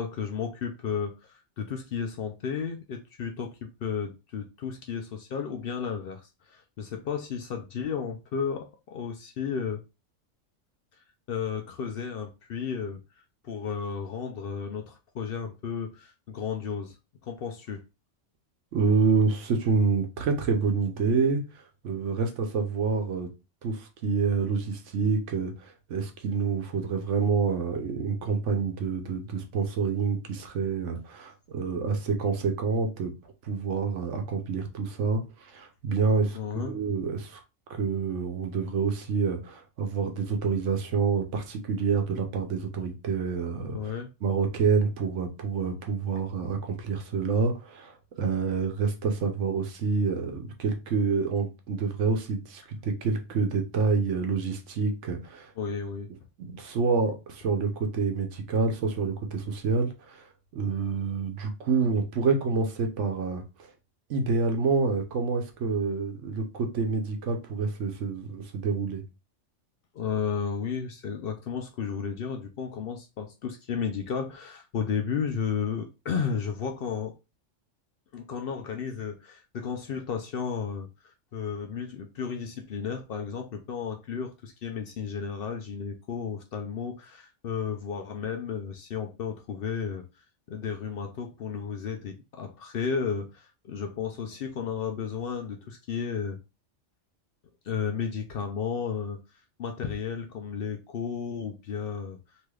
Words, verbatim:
que je m'occupe euh, de tout ce qui est santé et tu t'occupes euh, de tout ce qui est social ou bien l'inverse. Je ne sais pas si ça te dit, on peut aussi euh, euh, creuser un puits euh, pour euh, rendre euh, notre projet un peu grandiose. Qu'en penses-tu? Euh, c'est une très très bonne idée. Euh, reste à savoir euh, tout ce qui est logistique. Euh, est-ce qu'il nous faudrait vraiment euh, une compagnie de, de- de sponsoring qui serait euh, euh, assez conséquente pour pouvoir euh, accomplir tout ça? Bien, est-ce Ouais. que, est-ce que on devrait aussi euh, avoir des autorisations particulières de la part des autorités euh, Ouais. marocaines pour, euh, pour euh, pouvoir euh, accomplir cela? Euh, reste à savoir aussi euh, quelques, on devrait aussi discuter quelques détails euh, logistiques, Oui, oui. soit sur le côté médical, soit sur le côté social. Euh, du coup, on pourrait commencer par, euh, idéalement, euh, comment est-ce que le côté médical pourrait se, se- se dérouler? Euh, oui, c'est exactement ce que je voulais dire. Du coup, on commence par tout ce qui est médical. Au début, je, je vois qu'on qu'on organise euh, des consultations euh, euh, multi- pluridisciplinaires. Par exemple, on peut inclure tout ce qui est médecine générale, gynéco, ophtalmo, euh, voire même euh, si on peut en trouver euh, des rhumatos pour nous aider. Après, euh, je pense aussi qu'on aura besoin de tout ce qui est euh, euh, médicaments, euh, matériels comme l'écho ou bien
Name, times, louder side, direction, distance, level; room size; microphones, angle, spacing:
voice 1, 0.0-9.8 11.3-13.0 13.4-17.0 17.2-17.8 36.3-36.8 43.7-44.1 55.6-56.1 69.9-77.1 78.1-90.0 90.5-96.4 97.6-99.2 99.6-102.2, left 6 dB, 60° left, 0.6 m, -33 dB
voice 2, 18.7-21.4 21.8-23.3 23.6-33.1 33.4-37.4 37.7-43.8 44.2-55.5 56.4-60.3 60.5-63.7 64.1-69.0, right 5 dB, 75° right, 1.0 m, -27 dB
3.2 x 3.0 x 2.3 m
omnidirectional pair, 1.3 m